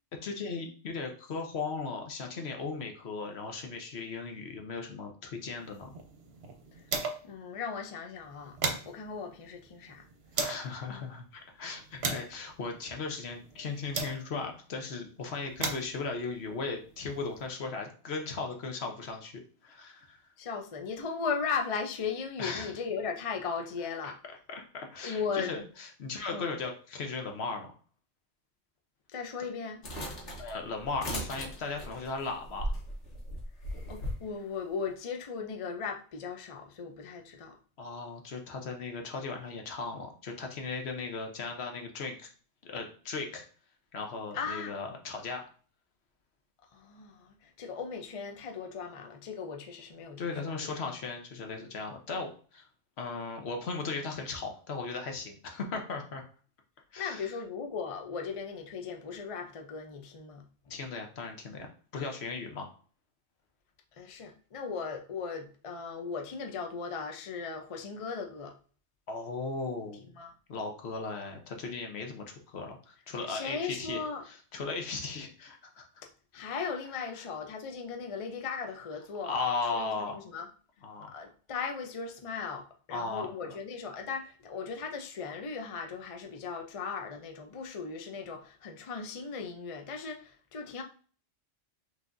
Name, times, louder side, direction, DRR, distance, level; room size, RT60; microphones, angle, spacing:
voice 1, 0.2-5.9 10.4-20.2 22.4-22.7 24.0-24.1 24.5-27.7 30.4-32.8 37.8-42.3 42.6-43.4 43.9-45.4 50.2-52.7 53.0-56.2 56.9-57.3 60.7-62.7 69.1-70.0 70.5-74.0 74.3-75.9 79.2-80.2 80.8-81.1 82.9-83.6, left 4 dB, 70° left, 4 dB, 1.1 m, -37 dB
sound 1, 5.6-7.4 7.7-7.8 8.2-10.7 11.3-14.5 15.3-17.5, right 4 dB, 65° right, 1.0 m, -38 dB
voice 2, 7.2-8.6 8.9-10.0 10.9-11.0 20.4-24.2 25.0-25.5 26.3-26.5 29.1-29.8 33.9-37.6 44.3-44.7 46.7-50.7 57.0-60.4 63.9-68.5 70.2-70.3 73.2-74.2 76.3-79.4 79.7-80.5 81.1-90.8, left 5 dB, 40° left, 3 dB, 0.5 m, -37 dB
sound 2, 29.8-34.2, equal, 90° left, 1.6 m, -37 dB
5.8 x 3.2 x 2.6 m, 0.41 s
omnidirectional pair, 1.2 m